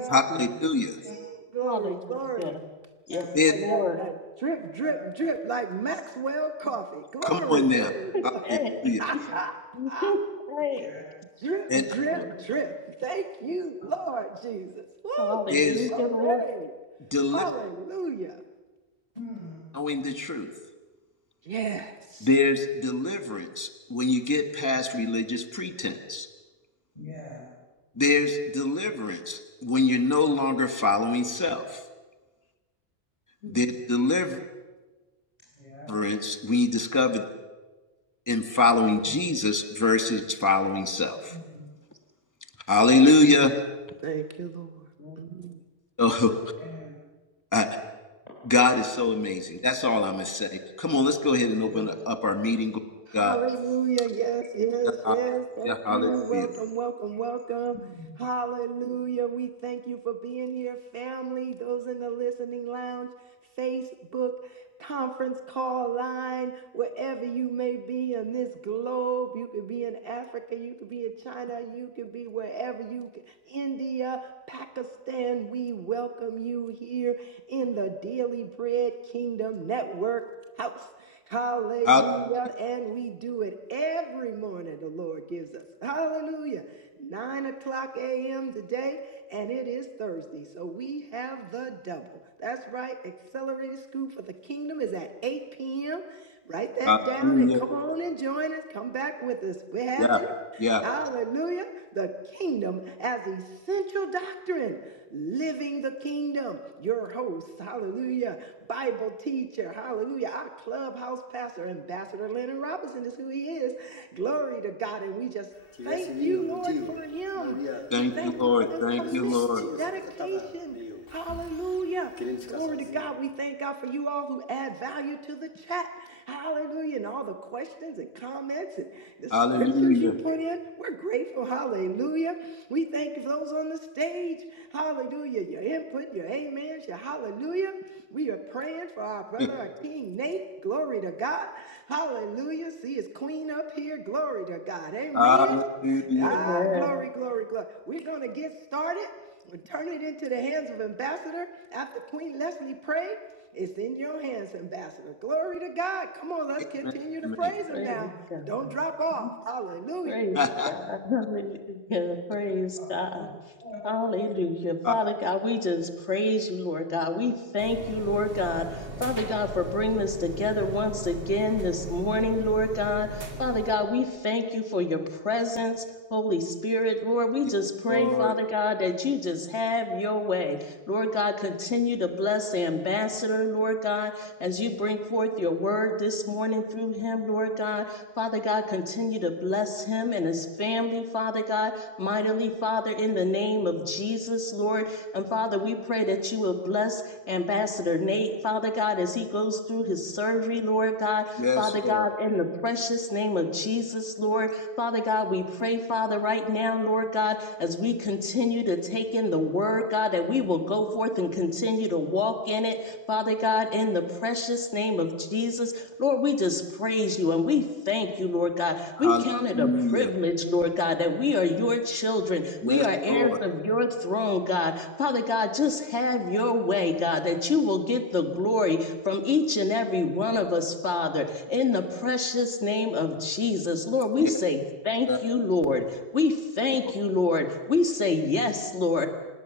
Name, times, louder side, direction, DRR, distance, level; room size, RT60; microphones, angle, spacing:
voice 1, 0.1-1.0 3.3-3.5 7.2-7.9 8.5-8.6 8.8-9.0 11.7-11.8 15.5-15.9 17.1-17.4 19.7-20.5 22.2-26.3 28.0-31.8 33.5-34.4 35.9-37.2 38.3-41.3 42.7-43.5 46.0-46.3 47.5-47.7 48.5-50.5 50.8-52.8 53.1-53.4 55.0-55.1 55.6-56.5 81.8-82.0 96.8-97.6 100.0-100.2 100.6-100.8 117.9-119.6 129.3-130.1 139.4-139.5 145.1-146.3 157.2-157.5 160.3-160.7 164.8-164.9 177.9-178.3 201.4-202.1 219.0-219.2 219.5-220.1 222.6-223.3 235.1-235.2, left 3 dB, 15° left, 7 dB, 1.4 m, -24 dB
voice 2, 1.0-2.6 3.5-8.4 9.0-9.6 9.9-10.1 11.4-12.7 13.0-15.6 15.9-16.7 17.3-18.4 20.1-20.2 21.4-22.3 44.0-44.9 45.2-45.6 53.1-57.8 58.2-63.1 63.6-80.3 80.6-92.1 92.4-100.3 100.8-115.5 115.8-120.8 121.1-145.6 145.9-149.1 149.5-153.2 153.5-158.1 158.5-160.1, right 5 dB, 55° right, 7 dB, 1.1 m, -31 dB
voice 3, 1.6-2.0 2.4-2.6 3.1-4.0 8.1-8.8 9.8-10.2 10.5-10.9 11.7-11.8 12.1-12.2 15.2-16.4 33.4-33.6 45.0-45.2 146.2-146.9 157.7-158.5 159.2-159.3 160.1-160.4 160.7-163.3 163.8-175.8 176.1-239.1, left 2 dB, 75° left, 6 dB, 2.2 m, -27 dB
voice 4, 19.1-19.7 26.9-27.5 35.4-35.9 41.3-41.7 43.2-43.4 46.3-46.9 51.6-51.8 57.7-58.1 162.8-162.9 163.1-163.3 163.6-163.8, left 2 dB, 35° left, -4 dB, 4.7 m, -41 dB
Male speech man speaking, 115.7-118.7 119.0-123.1, left 4 dB, 55° left, 1.9 m, -36 dB
sound 1, 167.6-173.8, right 1 dB, 75° right, 3.3 m, -38 dB
26.0 x 19.0 x 7.1 m, 1.2 s
omnidirectional pair, 1.2 m